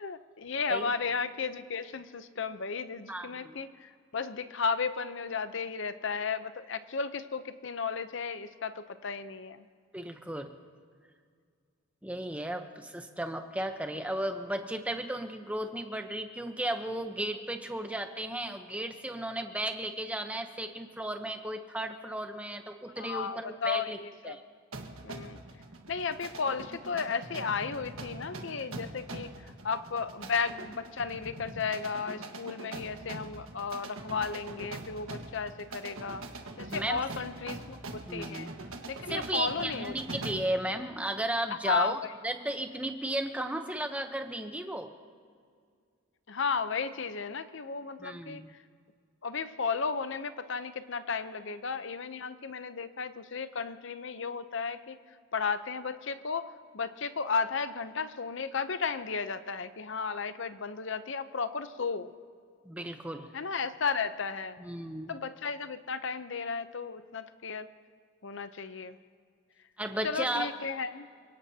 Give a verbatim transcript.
ये भाई। हमारे यहाँ की एजुकेशन सिस्टम भाई, जिसमें हाँ। कि बस दिखावेपन में ज्यादा ही रहता है, मतलब एक्चुअल किसको कितनी नॉलेज है इसका तो पता ही नहीं है। बिल्कुल। यही है अब सिस्टम, अब क्या करें, अब बच्चे तभी तो उनकी ग्रोथ नहीं बढ़ रही, क्योंकि अब वो गेट पे छोड़ जाते हैं, और गेट से उन्होंने बैग लेके जाना है, सेकंड फ्लोर में है, कोई थर्ड फ्लोर में है, तो उतने हाँ ऊपर बताओ बैग ये लेके जाए। सब। हम्म, नहीं अभी पॉलिसी तो ऐसी आई हुई थी ना कि जैसे कि आप बैग बच्चा नहीं लेकर जाएगा, स्कूल में ही ऐसे हम अ, रखवा लेंगे, फिर वो बच्चा ऐसे करेगा, जैसे मैम और कंट्रीज में होती है, लेकिन ये सिर्फ ये फॉलो नहीं कहने होती। के लिए है मैम, अगर आप हाँ जाओ वही। अंदर तो इतनी पीएन कहाँ से लगा कर देंगी वो। हाँ वही चीज है ना कि वो मतलब कि हम्म। अभी फॉलो होने में पता नहीं कितना टाइम लगेगा। इवन यहाँ की मैंने देखा है दूसरे कंट्री में ये होता है कि पढ़ाते हैं बच्चे को, बच्चे को आधा एक घंटा सोने का भी टाइम दिया जाता है कि हाँ लाइट वाइट बंद हो जाती है अब प्रॉपर सो, बिल्कुल। है ना, ऐसा रहता है। तो हम्म। बच्चा जब इतना टाइम दे रहा है तो उतना तो केयर होना चाहिए। और चलो बच्चा, ठीक है है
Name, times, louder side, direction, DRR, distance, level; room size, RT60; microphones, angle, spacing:
voice 1, 0.0-9.6 23.0-24.4 25.0-25.4 25.9-36.2 36.6-38.5 38.9-39.9 41.5-42.1 46.3-48.4 49.2-55.0 55.3-62.1 63.3-64.6 65.1-67.7 68.2-69.0 70.0-71.1, left 5 dB, 55° left, 12 dB, 0.7 m, -34 dB
voice 2, 3.1-3.6 9.9-10.6 12.0-24.0 24.2-24.4 36.7-37.0 38.1-38.6 39.1-42.0 42.2-44.9 48.0-48.5 62.6-63.3 64.6-65.1 69.8-70.5, right 1 dB, 5° right, 6 dB, 0.8 m, -35 dB
sound 1, 24.7-40.6, right 2 dB, 75° right, 1.5 m, -43 dB
28.0 x 17.5 x 2.8 m, 2.1 s
head